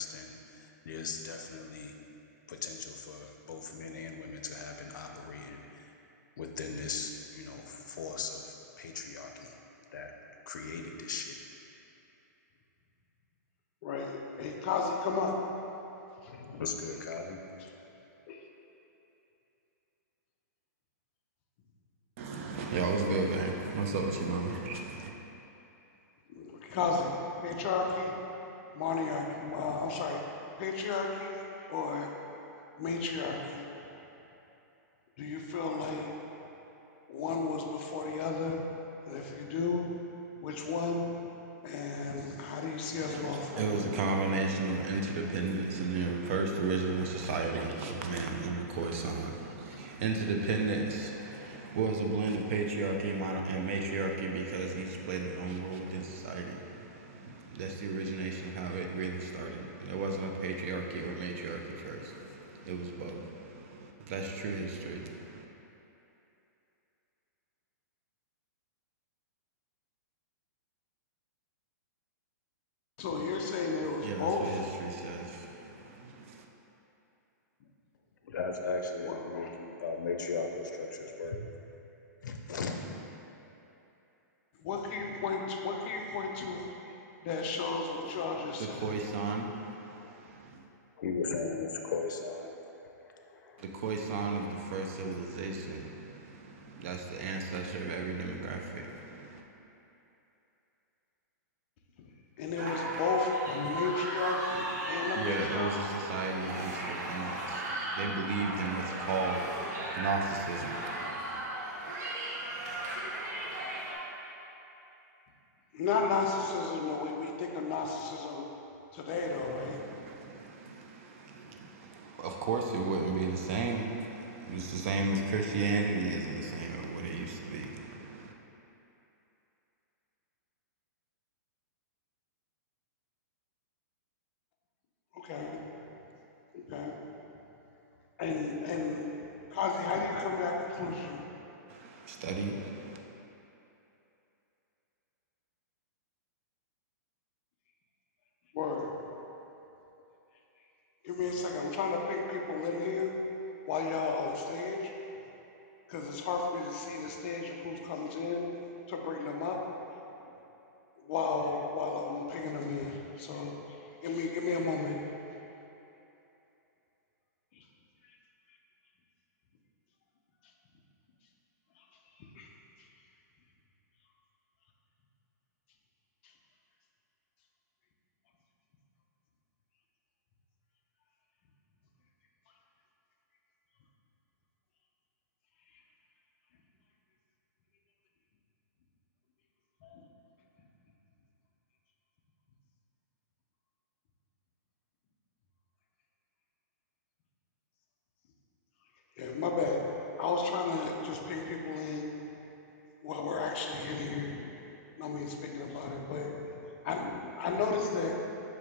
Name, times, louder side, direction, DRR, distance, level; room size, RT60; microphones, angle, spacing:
voice 1, 0.0-1.9 2.5-5.9 6.4-9.5 9.9-10.1 10.5-11.4 16.3-17.4 78.3-81.4 82.2-82.8 90.0-90.1 91.0-92.5 92.8-93.6, left 4 dB, 75° left, 3 dB, 0.6 m, -38 dB
voice 2, 13.8-15.4 18.3-18.4 26.3-28.1 28.7-30.2 30.6-31.4 31.7-32.1 32.8-33.7 35.2-36.1 37.1-38.6 39.1-39.9 40.4-41.1 41.6-43.8 73.0-74.7 79.1-79.5 84.6-86.6 87.2-88.8 102.4-105.7 115.7-118.4 118.9-119.8 135.1-135.6 136.5-136.9 138.2-139.1 139.5-141.3 148.5-148.9 151.0-153.1 153.7-154.9 155.9-158.5 158.9-159.7 161.1-165.0 172.4-172.5 189.8-190.0 199.2-199.8 200.2-202.1 203.0-204.4 205.0-206.3 206.8-208.2, left 4 dB, 35° left, 1 dB, 0.6 m, -33 dB
voice 3, 22.2-25.1 43.1-65.5 73.2-76.4 88.2-90.6 93.6-99.4 105.1-111.5 119.1-128.3 141.7-143.0, right 3 dB, 45° right, 2 dB, 0.6 m, -34 dB
sound 1, 102.6-113.9, right 1 dB, 60° right, 1.3 m, -37 dB
6.0 x 4.8 x 3.5 m, 3.0 s
hypercardioid pair, 165°, 10 cm